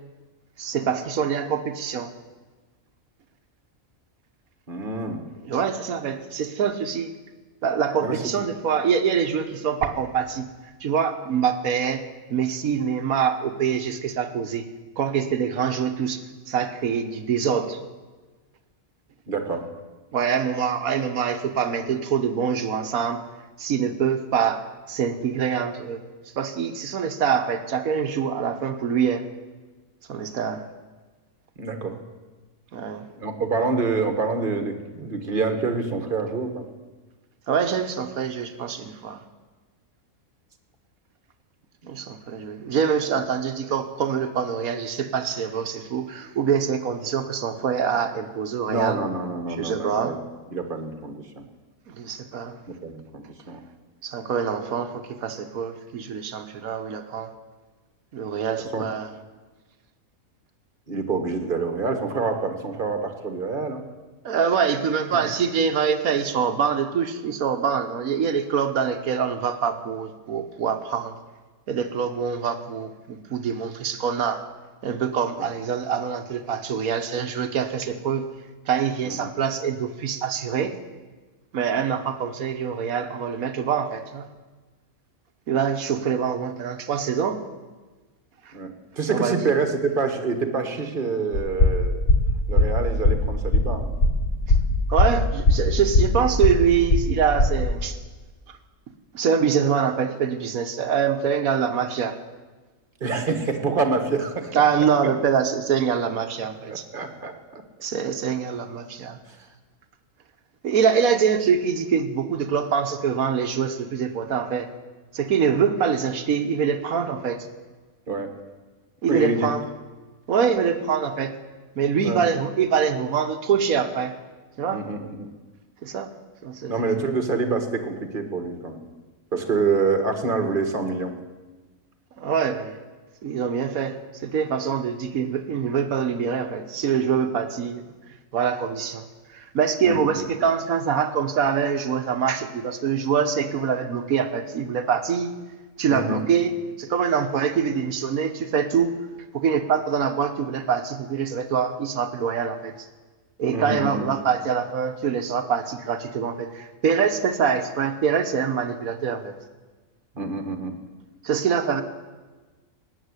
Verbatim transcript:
c'est parce qu'ils sont liés en compétition. Mmh. Ouais, c'est ça en fait. C'est ça le souci. La, la compétition, des fois, il y, y a des joueurs qui ne sont pas compatibles. Tu vois, Mbappé, Messi, Neymar, au P S G, ce que ça a causé. Quand c'était des grands joueurs tous, ça a créé du désordre. D'accord. Ouais, à un moment, à un moment il ne faut pas mettre trop de bons joueurs ensemble s'ils ne peuvent pas s'intégrer entre eux. C'est parce que ce sont des stars en fait. Chacun joue à la fin pour lui. Hein. Ce sont des stars. D'accord. Ouais. En, en parlant, de, en parlant de, de, de Kylian, tu as vu son frère jouer ou pas? Ah ouais, j'ai vu son frère jouer, je pense, une fois. Son frère jouer. J'ai même entendu dire que comme le prend au Real, je ne sais pas si c'est vrai ou c'est fou, ou bien c'est une condition que son frère a imposée au Real. Non, non, non, non. Je ne sais pas. Il n'a pas mis de condition. Je ne sais pas. Il n'a pas mis de condition. C'est encore un enfant, il faut qu'il fasse ses preuves, qu'il joue les championnats où il apprend. Le Real, c'est pas. Il n'est pas obligé d'aller au Real, son frère va, son frère va partir du Real. Hein. Euh, ouais, il peut même pas, si bien il va y faire, ils sont au banc de touche, ils sont au banc. Il y a des clubs dans lesquels on ne va pas pour, pour, pour apprendre. Il y a des clubs où on va pour, pour, pour démontrer ce qu'on a. Un peu comme Alexandre Arnold entre le parti au Real, c'est un joueur qui a fait ses preuves. Quand il vient, sa place est d'office assurée. Mais un enfant comme ça, il vient au Real, on va le mettre au banc en fait. Hein. Il va chauffer le banc au moins pendant trois saisons. Ouais. Tu sais on que si Pérez n'était pas, était pas chiche, euh, le Real, ils allaient prendre Saliba. Ouais, je, je, je pense que lui, il a, c'est un businessman en fait, il fait du business. C'est un, un gars de la mafia. Pourquoi mafia? Ah non, le père, c'est un gars de la mafia en fait. C'est un gars de la mafia. Il a, il a dit un truc, il dit que beaucoup de clubs pensent que vendre les joueurs c'est le plus important en fait. C'est qu'il ne veut pas les acheter, il veut les prendre en fait. Ouais. Il veut oui, les prendre. Ouais, il veut les prendre en fait. Mais lui, ouais. il, va les, il va les vendre trop cher après. Tu vois? Mm-hmm. C'est ça? Non, mais le truc de Saliba, c'était compliqué pour lui quand même. Parce que euh, Arsenal voulait cent millions. Ouais, ils ont bien fait. C'était une façon de dire qu'ils ne veulent pas le libérer en fait. Si le joueur veut partir, voilà la condition. Mais ce qui est mauvais, c'est que quand, quand ça rate comme ça avec un joueur, ça marche plus. Parce que le joueur sait que vous l'avez bloqué en fait. Il voulait partir, tu l'as mm-hmm. bloqué. C'est comme un employé qui veut démissionner, tu fais tout pour qu'il ne parte pas dans la boîte, tu voulais partir pour qu'il reste avec toi, il sera plus loyal en fait. Et quand mmh. il va vouloir partir à la fin, tu le laisseras partir gratuitement en fait. Pérez fait ça exprès. Pérez c'est un manipulateur en fait. Mmh. C'est ce qu'il a fait.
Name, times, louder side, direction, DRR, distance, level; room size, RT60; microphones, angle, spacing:
voice 1, 0.6-2.1 5.5-7.1 7.6-10.5 10.8-12.0 12.3-14.7 15.0-16.2 16.5-17.8 20.1-23.3 23.6-26.1 26.4-29.3 30.1-30.7 32.7-33.1 37.5-39.2 41.9-49.0 49.5-50.2 51.9-52.6 54.0-57.3 58.1-59.1 64.2-71.1 71.7-74.4 74.8-78.3 78.7-80.8 81.5-84.3 85.5-87.4 88.4-88.5 89.1-89.5 94.5-94.6 94.9-98.0 98.5-98.6 99.1-102.2 104.5-106.8 107.8-109.2 110.6-114.7 115.1-117.5 119.0-119.6 120.3-121.4 121.8-124.2 124.6-124.8 125.8-126.1 126.4-126.7 132.2-132.8 133.2-137.8 138.3-139.0 139.3-145.3 145.8-146.5 146.8-148.9 149.3-152.9 153.4-159.4 161.2-161.8, right 7 dB, 85° right, 8 dB, 1.5 m, -24 dB
voice 2, 4.7-5.2 8.0-8.3 19.3-19.7 31.6-32.0 33.2-36.6 48.7-50.2 50.5-51.4 52.7-53.6 58.7-58.8 60.9-63.8 65.1-65.3 75.4-75.5 79.0-79.3 88.5-92.0 92.5-93.9 103.0-104.5 105.0-105.1 106.7-107.6 109.3-109.4 118.1-118.3 119.1-119.5 122.0-122.2 124.7-125.3 126.7-128.8 129.3-131.1 139.8-140.2 145.9-146.2 153.5-154.2 160.1-160.8, right 4 dB, 40° right, 7 dB, 1.6 m, -26 dB
sound 1, 91.3-97.7, left 2 dB, 45° left, 1.5 m, -20 dB
18.5 x 7.4 x 9.7 m, 1.3 s
omnidirectional pair, 1.5 m